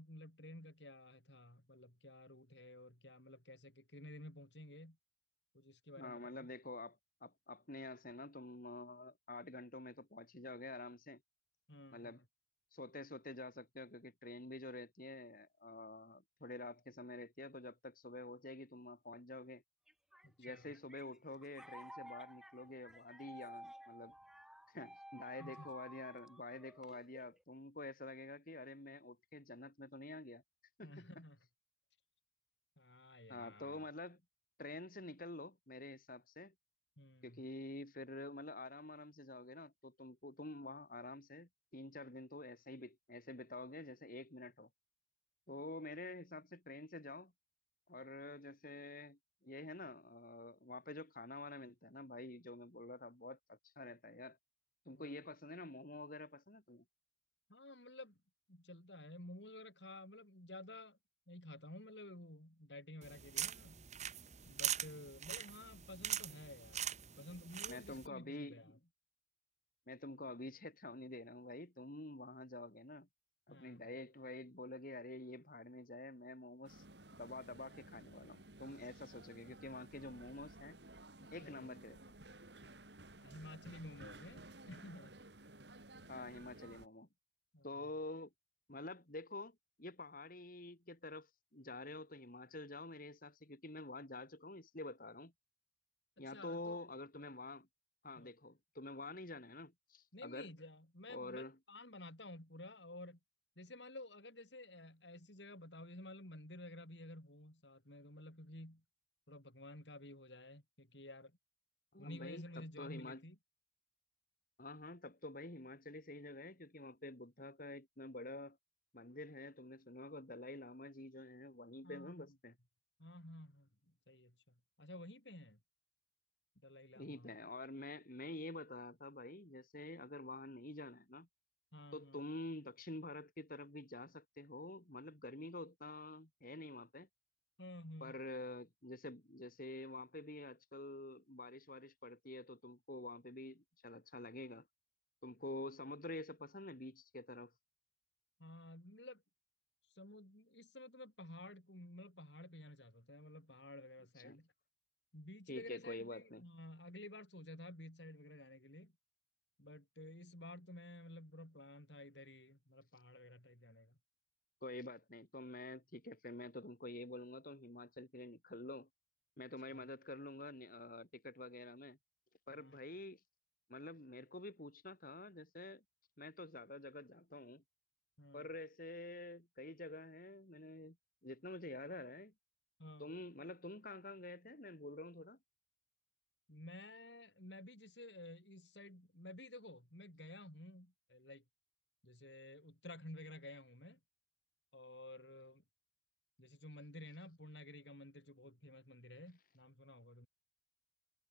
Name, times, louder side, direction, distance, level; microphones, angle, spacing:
voice 1, 0.0-5.0 5.5-6.5 11.7-12.2 20.2-20.8 25.4-25.7 30.8-31.4 32.8-33.8 37.0-37.4 54.9-55.1 57.5-58.2 58.5-61.0 61.3-63.8 64.5-66.9 67.2-68.8 73.5-73.9 81.2-81.7 83.2-85.2 85.9-86.1 87.5-87.7 96.2-96.8 97.1-97.3 98.2-98.3 100.1-103.2 103.6-108.8 109.3-111.4 112.0-113.4 121.8-122.4 123.0-125.6 126.6-127.3 131.7-132.2 137.6-138.2 148.4-149.2 149.9-154.5 155.1-158.9 159.6-164.0 169.7-169.9 172.5-172.8 178.2-178.5 182.8-183.1 186.5-191.4 192.0-194.0 194.7-195.6 196.4-200.3, left 1 dB, 75° left, 6.4 m, -53 dB
voice 2, 6.0-11.2 11.9-12.2 12.7-19.6 20.4-24.1 24.7-30.4 30.8-31.1 33.3-34.2 34.6-36.5 37.2-44.7 45.5-47.3 47.9-49.2 49.4-54.4 54.9-56.8 67.7-68.8 69.9-73.1 73.5-76.9 77.1-80.8 81.3-82.0 86.1-87.1 87.6-88.3 88.7-95.3 96.2-97.7 98.0-100.5 101.1-101.6 111.9-113.2 114.6-118.6 118.9-122.5 127.0-131.3 131.9-137.1 138.0-144.7 145.2-147.5 154.2-154.4 155.5-156.4 164.6-168.9 169.4-172.0 172.5-173.2 173.7-175.8 176.2-177.6 178.3-181.0 181.2-182.3 183.0-185.4, left 2 dB, 50° left, 4.0 m, -49 dB
sound 1, 19.9-27.4, equal, 5° right, 3.4 m, -55 dB
sound 2, 63.0-68.1, right 10 dB, 40° right, 1.9 m, -42 dB
Victoria St tube station announce and Mind the Gap, 76.6-86.9, right 2 dB, 70° right, 6.3 m, -56 dB
head